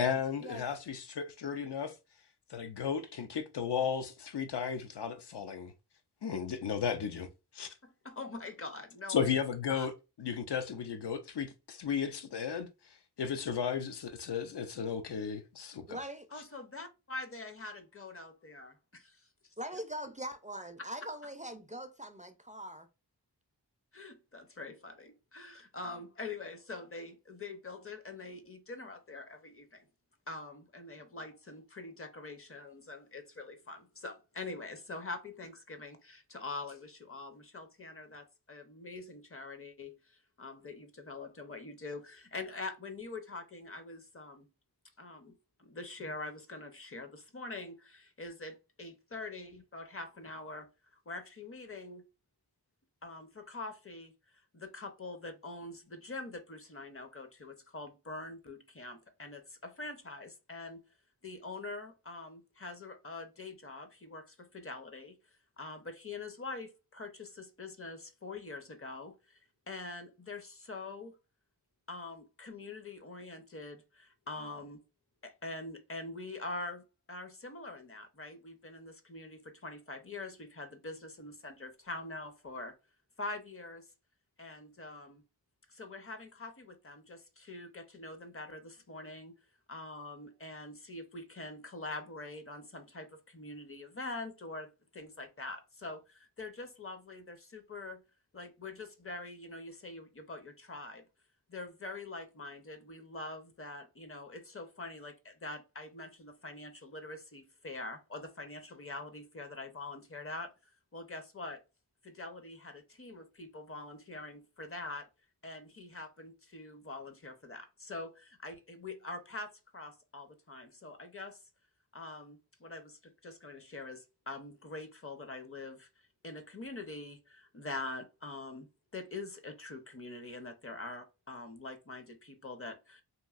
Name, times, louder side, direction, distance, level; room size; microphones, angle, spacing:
voice 1, 0.0-1.9 2.5-5.7 6.2-7.3 7.5-7.7 9.1-9.9 10.2-12.7 13.2-16.0, left 7 dB, 75° left, 0.5 m, -34 dB
voice 2, 7.8-9.3 9.7-9.9 16.3-19.3 23.9-29.9 30.3-44.5 45.0-52.0 53.0-54.1 54.5-60.8 61.2-65.2 65.6-69.4 69.7-71.1 71.9-74.8 75.2-82.8 83.2-83.9 84.4-85.2 85.7-89.4 89.7-98.0 98.3-101.0 101.5-111.6 112.0-115.1 115.4-121.4 121.9-125.9 126.2-133.0, left 2 dB, 35° left, 0.6 m, -44 dB
voice 3, 15.9-16.3 19.6-22.9, right 1 dB, 20° right, 0.3 m, -42 dB
2.9 x 2.6 x 2.4 m
wide cardioid pair, 50°, 41 cm